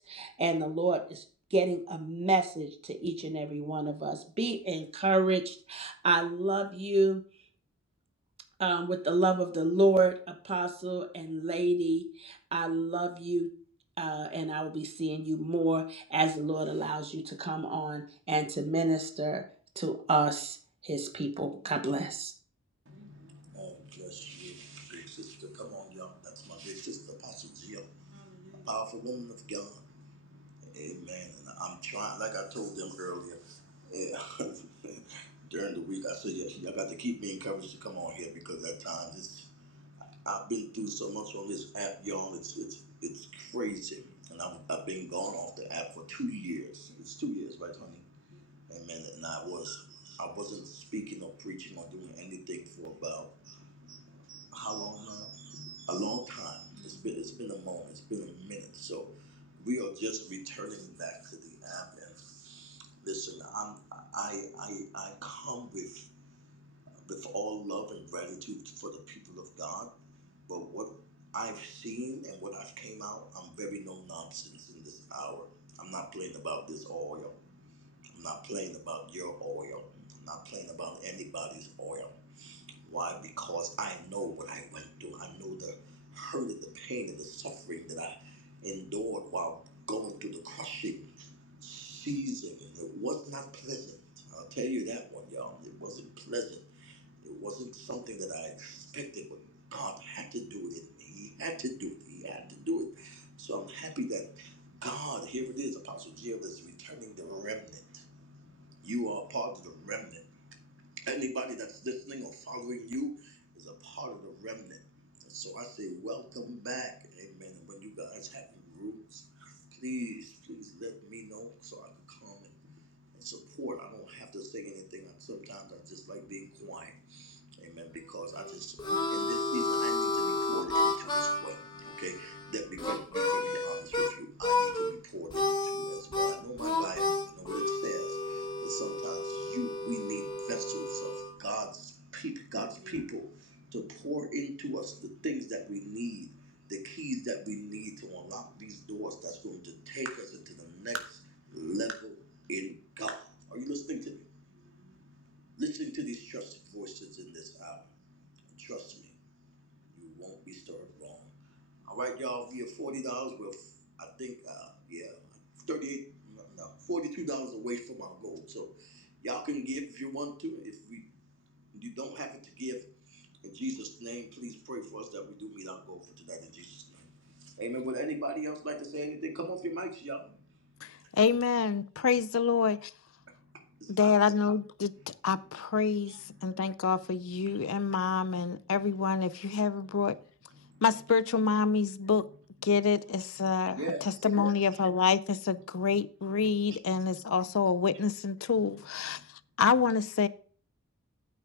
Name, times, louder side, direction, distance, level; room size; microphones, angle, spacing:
voice 1, 0.1-1.2 1.5-7.2 8.6-13.5 14.0-19.4 19.8-20.6 20.8-22.3, right 2 dB, 30° right, 1.0 m, -29 dB
voice 2, 22.9-158.2 158.5-159.3 159.9-163.7 164.0-171.0 171.7-180.4 183.8-184.1 186.1-186.7 187.5-187.6 190.6-190.8 193.6-194.8 196.4-196.5 197.0-197.2 199.1-199.2, right 1 dB, 60° right, 2.2 m, -40 dB
Harmonica, 128.3-134.1 134.4-134.9 135.3-141.3, left 2 dB, 20° left, 1.6 m, -32 dB
voice 3, 180.8-182.8 183.9-186.2 186.4-190.1 190.8-192.2 192.6-199.2 199.6-200.3, left 6 dB, 80° left, 0.5 m, -27 dB
9.4 x 8.5 x 3.6 m
head